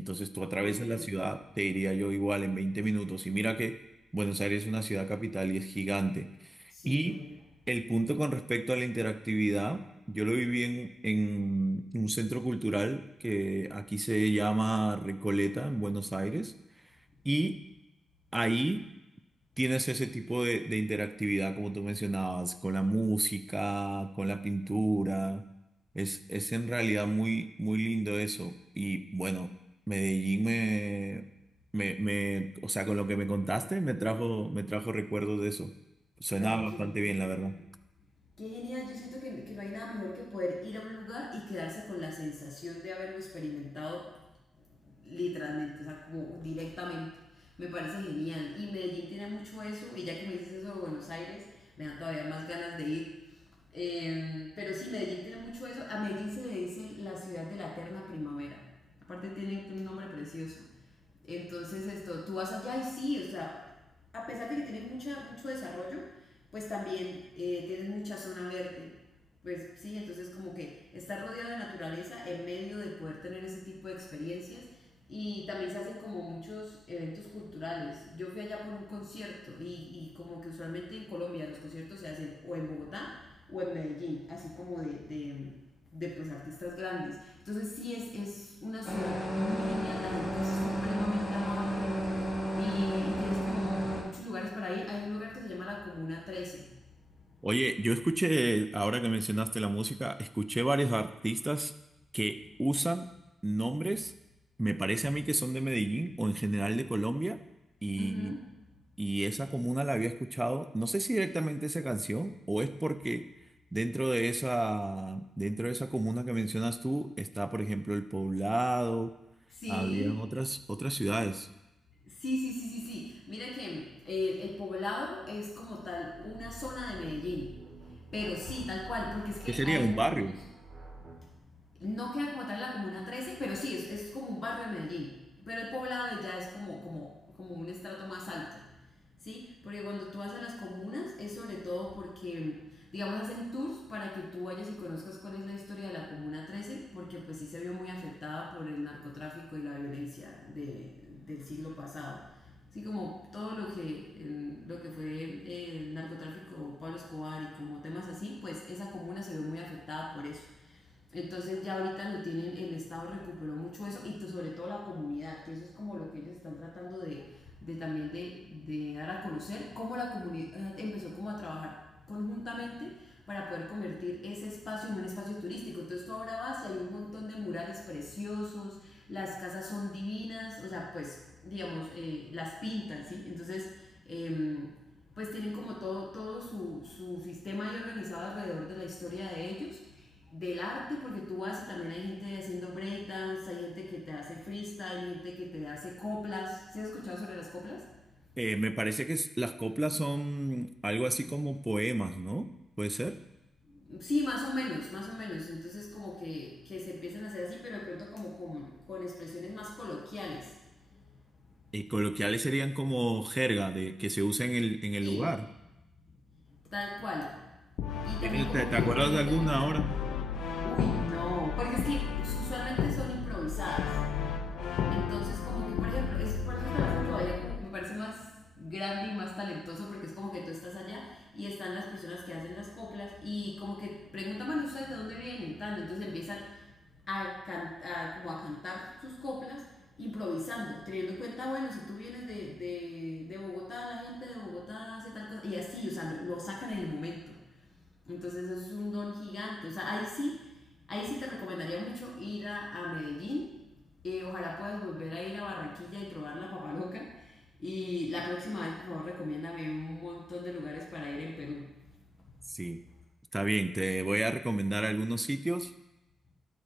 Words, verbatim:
Entonces tú atraviesas la ciudad, te diría yo igual en veinte minutos. Y mira que Buenos Aires es una ciudad capital y es gigante. Y Sí. el punto con respecto a la interactividad, yo lo viví en, en un centro cultural que aquí se llama Recoleta, en Buenos Aires. Y ahí tienes ese tipo de, de interactividad, como tú mencionabas, con la música, con la pintura. Es, es en realidad muy, muy lindo eso. Y bueno, Medellín me, me, me- o sea, con lo que me contaste, me trajo, me trajo recuerdos de eso. Suena Ay, bastante qué, bien, la verdad. qué genial. Yo siento que, que no hay nada mejor que poder ir a un lugar y quedarse con la sensación de haberlo experimentado literalmente, o sea, como directamente. Me parece genial. Y Medellín tiene mucho eso, y ya que me dices eso de Buenos Aires, me dan todavía más ganas de ir. Eh, pero sí, Medellín tiene mucho eso. A Medellín se le dice la ciudad de la eterna primavera. Aparte tiene un nombre precioso. Entonces esto, tú vas allá y sí, o sea, a pesar de que tiene mucha, mucho desarrollo, pues también eh, tienes mucha zona verde. Pues sí, entonces como que estar rodeado de naturaleza en medio de poder tener ese tipo de experiencias, y también se hacen como muchos eventos culturales. Yo fui allá por un concierto, y, y como que usualmente en Colombia los conciertos se hacen o en Bogotá o en Medellín, así como de, de, de pues, artistas grandes. Entonces sí es, es una ciudad muy genial, la gente es supremamente amable, y tienes como muchos lugares para ir. Hay un lugar que se llama la Comuna trece. Oye, yo escuché, ahora que mencionaste la música, escuché varios artistas que usan nombres, me parece a mí que son de Medellín o en general de Colombia, y, y esa comuna la había escuchado, no sé si directamente esa canción o es porque dentro de esa, dentro de esa comuna que mencionas tú está, por ejemplo, El Poblado, habían Sí, otras, otras ciudades. sí, sí, sí, sí, sí. Mira que eh, el Poblado es como tal una zona de Medellín, pero sí, tal cual, porque es ¿Qué que sería? ¿Un hay, barrio? no queda como tal en la Comuna trece, pero sí, es, es como un barrio de Medellín. Pero el Poblado ya es como, como, como un estrato más alto, ¿sí? Porque cuando tú vas a las comunas es sobre todo porque, digamos, hacen tours para que tú vayas y conozcas cuál es la historia de la Comuna trece, porque pues sí se vio muy afectada por el narcotráfico y la violencia de, del siglo pasado. Así como todo lo que, el- lo que fue el narcotráfico, Pablo Escobar y como temas así, pues esa comuna se vio muy afectada por eso. Entonces ya ahorita lo tienen, el Estado recuperó mucho eso, y pues sobre todo la comunidad, que eso es como lo que ellos están tratando de, de también de, de dar a conocer, cómo la comunidad empezó como a trabajar conjuntamente para poder convertir ese espacio en un espacio turístico. Entonces tú ahora vas y hay un montón de murales preciosos, las casas son divinas, o sea, pues digamos, eh, las pintan, ¿sí? Entonces, eh, pues tienen como todo, todo su, su sistema ahí organizado alrededor de la historia de ellos, del arte, porque tú vas y también hay gente haciendo breakdance, hay gente que te hace freestyle, hay gente que te hace coplas. ¿Sí has escuchado sobre las coplas? Eh, me parece que es- las coplas son algo así como poemas, ¿no? ¿Puede ser? Sí, más o menos, más o menos. Entonces como que, que se empiezan a hacer así, pero de pronto como con, con expresiones más coloquiales. Y coloquiales serían como jerga de, que se usa en el, en el lugar. Sí, tal cual. Y también ¿Tienes- ¿Te, como te con acuerdas de alguna referencias. ahora? Uy, no, porque es que usualmente son improvisadas. Entonces, como que, por ejemplo, es por eso que la todavía como que me parece más grande y más talentoso, porque es como que tú estás allá y están las personas que hacen las coplas y como que preguntan, bueno, ¿ustedes de dónde vienen? Tal, entonces empiezan a, can- a- como a cantar sus coplas improvisando, teniendo en cuenta, bueno, si tú vienes de, de, de Bogotá, la gente de Bogotá hace tal cosa, y así, o sea, lo sacan en el momento. Entonces eso es un don gigante. O sea, ahí sí, ahí sí te recomendaría mucho ir a, a Medellín. Eh, ojalá puedas volver a ir a Barranquilla y probar la papa loca. Y la próxima vez, por favor, recomiéndame un montón de lugares para ir en Perú. Sí, está bien, te voy a recomendar algunos sitios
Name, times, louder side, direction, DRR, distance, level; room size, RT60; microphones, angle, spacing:
voice 1, 0.0-3.8 4.1-6.5 6.9-7.2 7.7-16.5 17.2-17.6 18.3-18.9 19.6-25.5 25.9-29.6 29.9-31.3 31.7-35.7 36.2-37.5 97.4-101.7 102.1-103.1 103.4-104.1 104.6-107.4 107.8-108.3 109.0-113.3 113.7-119.1 119.7-121.5 129.5-130.3 198.4-202.5 202.8-203.2 211.7-215.4 218.2-219.9 262.5-262.8 263.3-265.7, right 1 dB, 15° right, 11 dB, 0.4 m, -31 dB
voice 2, 0.6-1.1 6.7-7.4 36.4-37.6 38.4-44.1 45.0-47.1 47.6-51.5 51.8-53.1 53.7-58.7 59.1-60.7 61.2-63.7 64.1-66.1 66.5-68.9 69.4-74.7 75.1-83.2 83.5-85.5 85.9-91.9 92.6-96.7 108.0-108.4 119.5-120.2 122.1-127.5 128.1-130.1 131.8-135.2 135.4-138.6 139.2-160.8 161.1-171.8 172.1-184.8 185.2-190.0 190.3-197.9 203.9-210.5 215.0-215.3 216.7-217.4 218.0-219.8 220.6-224.0 224.9-228.3 228.6-236.7 237.1-239.6 240.0-247.4 248.1-250.5 250.9-253.6 254.0-261.7 262.3-262.4, left 2 dB, 50° left, -2 dB, 1.4 m, -38 dB
sound 1, 88.8-94.0, right 1 dB, 35° left, 2.2 m, -32 dB
sound 2, 126.1-131.3, right 3 dB, 40° right, 1.7 m, -48 dB
Brass instrument, 217.8-227.6, left 7 dB, 85° left, 0.3 m, -33 dB
13.0 x 4.3 x 3.3 m, 0.94 s
cardioid pair, 70°, 0 cm